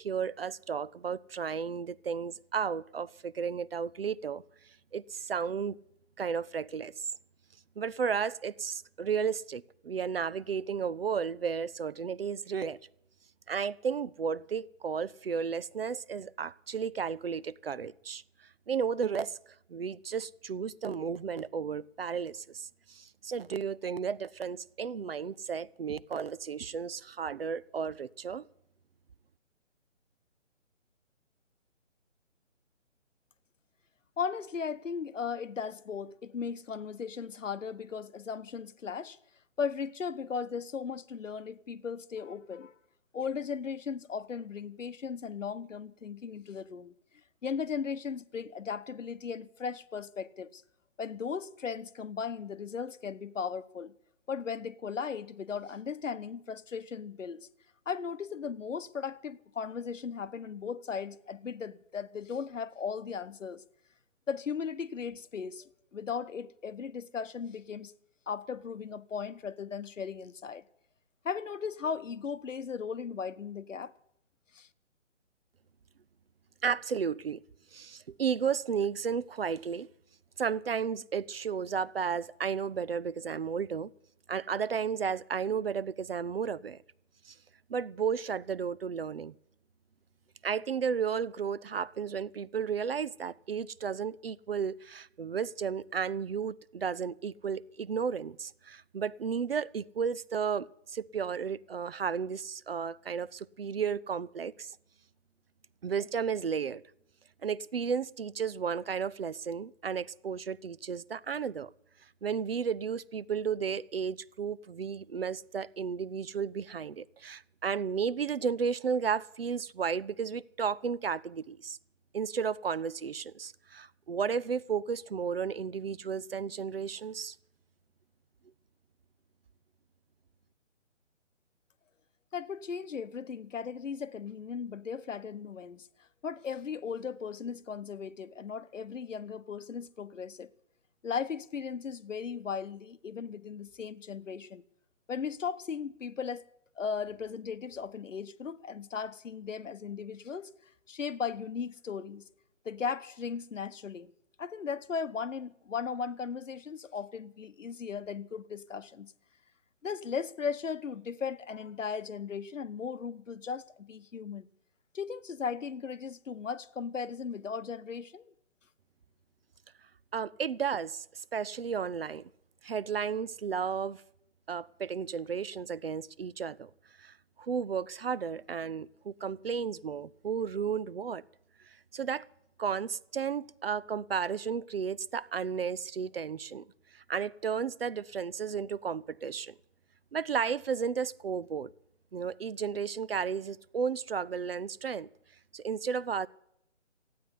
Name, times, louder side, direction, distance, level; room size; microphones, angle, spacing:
voice 1, 0.0-4.4 4.9-5.8 6.2-7.1 7.8-12.8 13.5-18.2 18.7-19.4 19.7-28.4 76.6-77.4 77.7-79.9 80.4-83.9 84.3-86.8 87.3-87.4 87.7-89.3 90.4-104.8 105.8-106.8 107.4-111.7 112.2-121.8 122.1-127.4 170.1-172.3 172.6-174.0 174.5-176.7 177.0-181.2 181.7-182.2 182.6-186.7 186.9-189.5 190.1-191.7 192.1-195.1 195.5-196.3, right 6 dB, 50° right, 0.5 m, -33 dB
voice 2, 34.2-39.2 39.6-42.7 43.1-46.9 47.4-50.6 51.0-53.9 54.3-57.5 57.9-63.6 64.3-67.9 68.3-70.6 71.2-73.9 74.5-74.7 132.3-140.5 141.0-144.6 145.1-146.4 146.8-150.5 150.9-152.2 152.6-154.1 154.4-159.1 159.8-164.5 164.9-168.3, left 6 dB, 75° left, 1.0 m, -37 dB
15.0 x 9.4 x 9.7 m
figure-of-eight pair, 150°, 38 cm